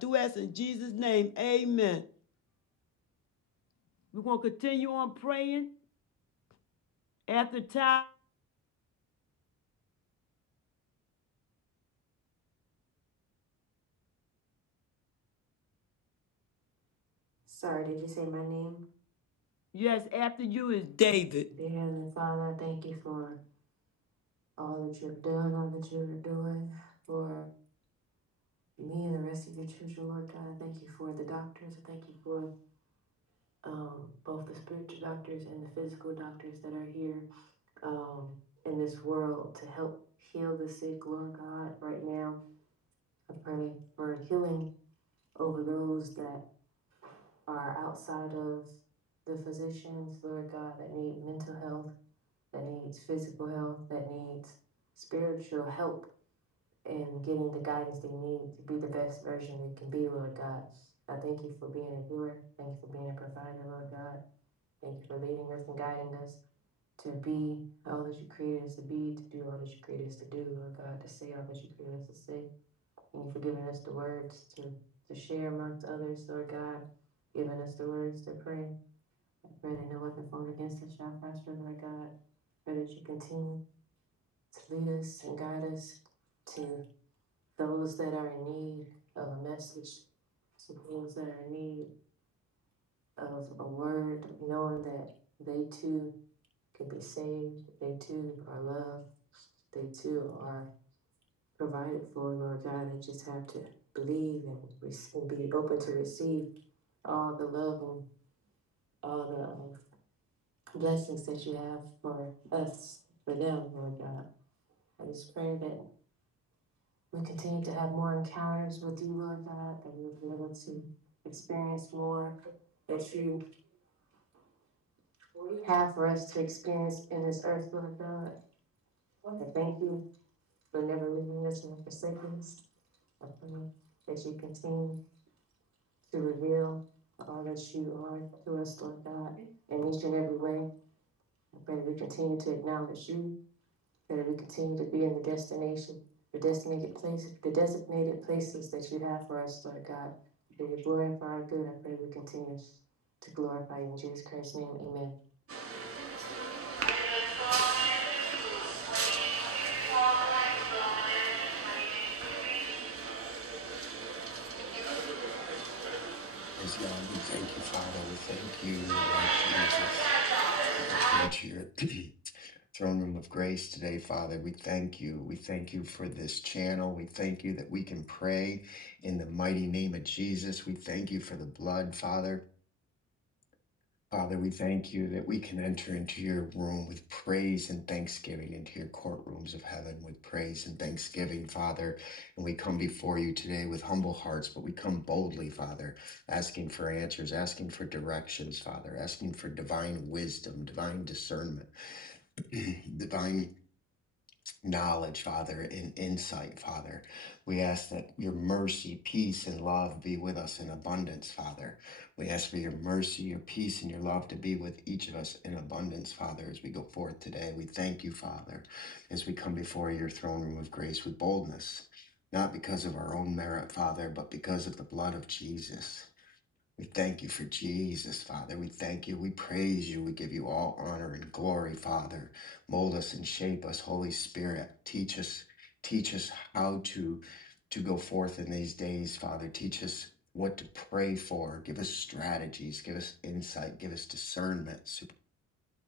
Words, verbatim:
Do ask in Jesus' name. Amen. We're going to continue on praying. After time. Sorry, did you say my name? Yes, after you is David. Dear Heavenly Father, I thank you for all that you've done, all that you're doing for me and the rest of your children, Lord God. I thank you for the doctors. I thank you for um, both the spiritual doctors and the physical doctors that are here um, in this world to help heal the sick, Lord God. Right now, I pray for healing over those that are outside of the physicians, Lord God, that need mental health, that needs physical health, that needs spiritual help in getting the guidance they need to be the best version they can be, Lord God. I thank you for being a healer. Thank you for being a provider, Lord God. Thank you for leading us and guiding us to be all that you created us to be, to do all that you created us to do, Lord God, to say all that you created us to say. Thank you for giving us the words to, to share amongst others, Lord God, giving us the words to pray. I pray that no weapon formed against us shall prosper, Lord God. Pray that you continue to lead us and guide us to those that are in need of a message, to those that are in need of a word, knowing that they too can be saved, they too are loved, they too are provided for, Lord God. They just have to believe and, and be open to receive all the love and all the uh, blessings that you have for us, for them, Lord God. I just pray that we continue to have more encounters with you, Lord God, that we'll be able to experience more that you have for us to experience in this earth, Lord God. I thank you for never leaving us nor forsaking us. I pray that you continue to reveal all that you are to us, Lord God, in each and every way. I pray that we continue to acknowledge you, that we continue to be in the destination, the designated places, the designated places that you have for us, Lord God. For your glory and for our good, I pray we continue to glorify you in Jesus Christ's name. Amen. Yes, Lord, we thank you, Father. We thank you, Lord Jesus. Come to your throne room of grace today, Father. We thank you. We thank you for this channel. We thank you that we can pray in the mighty name of Jesus. We thank you for the blood, Father. Father, we thank you that we can enter into your room with praise and thanksgiving, into your courtrooms of heaven with praise and thanksgiving, Father. And we come before you today with humble hearts, but we come boldly, Father, asking for answers, asking for directions, Father, asking for divine wisdom, divine discernment, divine knowledge, Father, and insight, Father. We ask that your mercy, peace, and love be with us in abundance, Father. We ask for your mercy, your peace, and your love to be with each of us in abundance, Father, as we go forth today. We thank you, Father, as we come before your throne room of grace with boldness, not because of our own merit, Father, but because of the blood of Jesus. We thank you for Jesus, Father. We thank you. We praise you. We give you all honor and glory, Father. Mold us and shape us, Holy Spirit. Teach us, teach us how to, to go forth in these days, Father. Teach us what to pray for. Give us strategies. Give us insight. Give us discernment.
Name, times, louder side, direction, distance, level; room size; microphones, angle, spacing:
voice 1, 0.0-2.0 4.1-5.7 7.3-8.0 19.7-21.5, left 10 dB, 60° left, 0.7 m, -30 dB
voice 2, 17.5-18.8 21.6-23.4 24.6-27.5 28.8-32.5 33.6-37.5 37.8-38.3 38.6-39.9 40.2-42.4 43.4-44.7 45.4-46.4 47.0-48.6 49.3-51.9 52.5-54.5 55.0-56.0 56.8-64.2 64.8-66.4 67.0-72.5 73.1-74.7 75.1-76.8 77.3-78.7 79.6-82.1 82.7-83.6 84.5-86.0 86.5-86.8 87.6-88.8 89.1-90.0 90.6-91.9 93.2-95.1 95.4-96.1 96.8-99.0 99.3-99.5 99.7-100.7 101.6-103.7 103.9-106.5 107.0-108.0 109.0-109.7 110.7-113.0 113.3-114.2 115.0-115.8 117.1-120.9 121.3-122.5 122.9-123.5 125.3-128.3 129.2-130.0 130.7-132.5 133.2-133.7 134.1-135.0 136.1-136.8 137.3-140.7 141.7-143.3 144.1-146.0 146.3-150.1 150.6-152.8 153.2-155.1, right 4 dB, 65° right, 2.6 m, -37 dB
sound 1, 155.5-171.3, right 5 dB, 50° right, 1.3 m, -32 dB
voice 3, 166.6-170.4 170.8-172.1 172.3-182.4 184.1-202.2 202.5-203.5 204.4-226.1 226.8-240.1 240.3-245.1, left 4 dB, 30° left, 1.4 m, -36 dB
11.5 x 4.2 x 3.1 m
cardioid pair, 90°, 30 cm